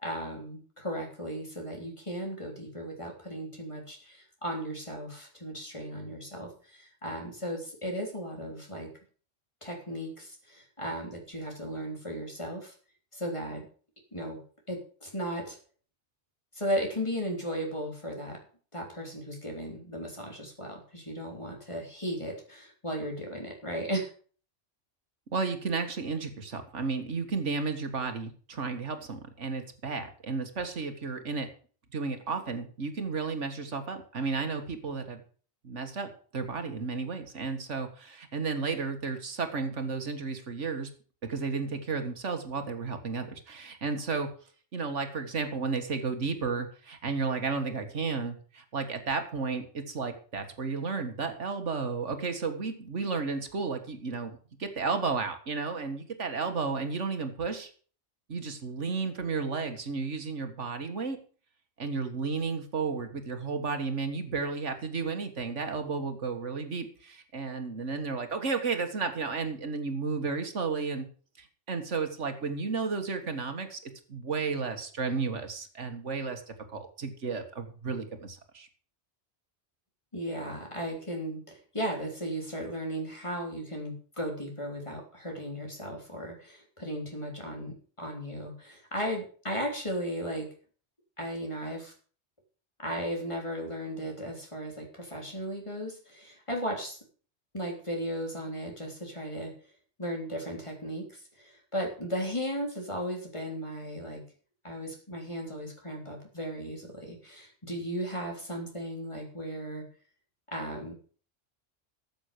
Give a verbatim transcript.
um, correctly so that you can go deeper without putting too much on yourself, too much strain on yourself. Um, so it's, it is a lot of like techniques um, that you have to learn for yourself so that, you know, it's not, so that it can be an enjoyable for that that person who's giving the massage as well, because you don't want to hate it while you're doing it, right? Well, you can actually injure yourself. I mean, you can damage your body trying to help someone, and it's bad. And especially if you're in it doing it often, you can really mess yourself up. I mean, I know people that have messed up their body in many ways. And so, and then later they're suffering from those injuries for years because they didn't take care of themselves while they were helping others. And so, you know, like for example, when they say go deeper and you're like, I don't think I can, like at that point, it's like that's where you learn the elbow. Okay, so we we learned in school, like you you know, you get the elbow out, you know, and you get that elbow and you don't even push. You just lean from your legs and you're using your body weight and you're leaning forward with your whole body. And man, you barely have to do anything. That elbow will go really deep. And, and then they're like, okay, okay, that's enough, you know, and, and then you move very slowly. And and so it's like when you know those ergonomics, it's way less strenuous and way less difficult to give a really good massage. Yeah, I can. Yeah, that's so you start learning how you can go deeper without hurting yourself or putting too much on on you. I I actually like I you know I've I've never learned it as far as like professionally goes. I've watched like videos on it just to try to learn different techniques. But the hands has always been my like I always my hands always cramp up very easily. Do you have something like where um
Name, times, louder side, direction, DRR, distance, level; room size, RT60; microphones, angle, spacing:
voice 1, 0.0-8.9 9.6-12.7 13.1-13.7 14.1-14.4 14.7-15.6 16.5-18.4 18.7-24.1 80.1-90.5 91.2-91.9 92.8-97.0 97.5-99.5 100.0-104.2 104.6-109.8 110.5-110.9, equal, 25° left, 1 dB, 3.6 m, -36 dB
voice 2, 25.3-31.5 31.9-35.2 35.6-40.9 41.2-44.3 44.7-57.7 58.3-61.2 61.8-71.1 71.4-76.4 76.7-78.7, right 4 dB, 90° right, 7 dB, 2.1 m, -33 dB
14.0 x 7.2 x 6.7 m, 0.42 s
omnidirectional pair, 1.2 m